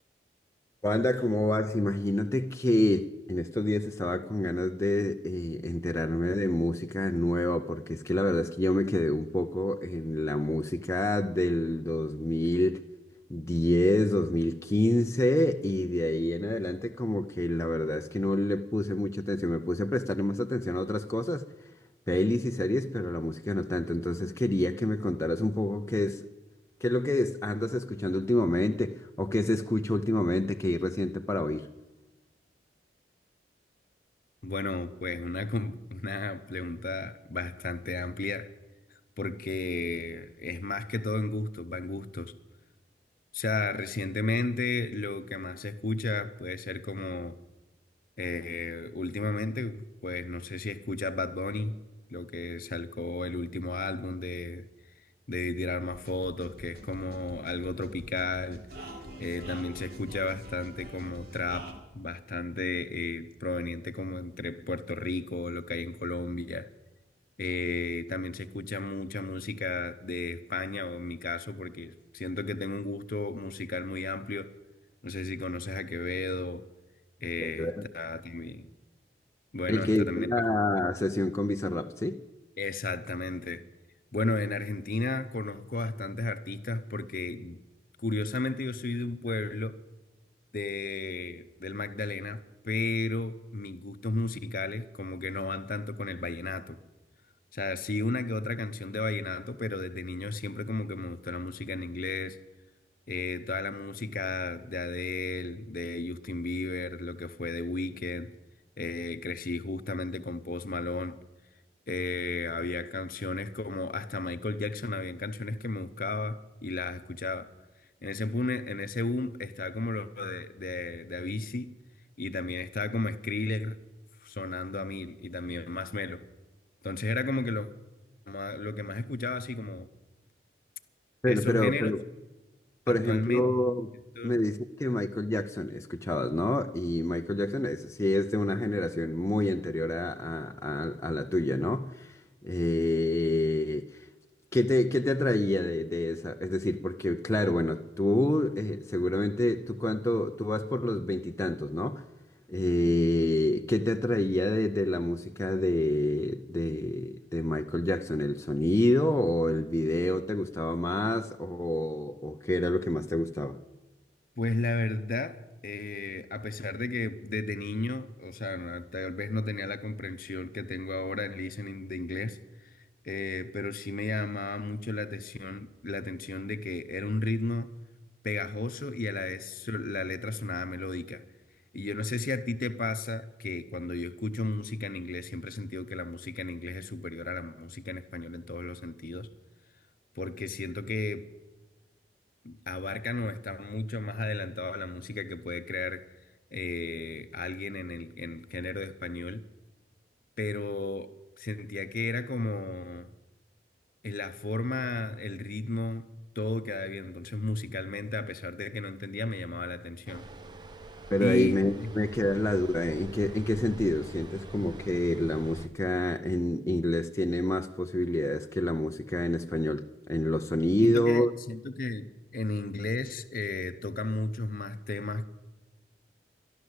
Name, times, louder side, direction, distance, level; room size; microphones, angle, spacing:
voice 1, 0.8-12.8 13.3-21.5 22.1-26.3 26.8-31.7 77.4-77.8 79.7-82.2 131.2-132.0 132.9-133.9 134.2-142.2 142.4-144.0 144.5-152.0 152.5-163.6 211.1-219.8 220.1-221.3, left 1 dB, 15° left, 0.5 m, -28 dB
voice 2, 34.4-38.5 39.2-42.3 43.3-47.4 48.2-51.7 52.1-54.7 55.3-58.6 59.2-66.7 67.4-74.5 75.0-76.6 77.2-77.7 77.9-78.7 79.5-80.3 82.6-83.6 84.1-87.6 88.0-89.8 90.5-96.8 97.5-102.4 103.1-108.3 108.8-111.2 111.9-117.5 118.0-121.7 122.2-123.8 124.2-126.2 126.8-127.7 128.3-129.9 131.3-131.9 132.9-133.6 134.2-134.4 164.4-172.7 173.0-177.7 178.2-181.2 181.7-189.3 190.1-191.3 192.4-196.1 196.5-199.4 200.4-203.1 204.0-206.1 206.4-210.3 211.2-211.9 220.8-225.3, left 3 dB, 50° left, 0.7 m, -34 dB
sound 1, 55.9-61.7, right 1 dB, 55° right, 2.3 m, -45 dB
sound 2, 210.1-215.7, right 2 dB, 25° right, 0.7 m, -43 dB
13.0 x 12.0 x 8.0 m
head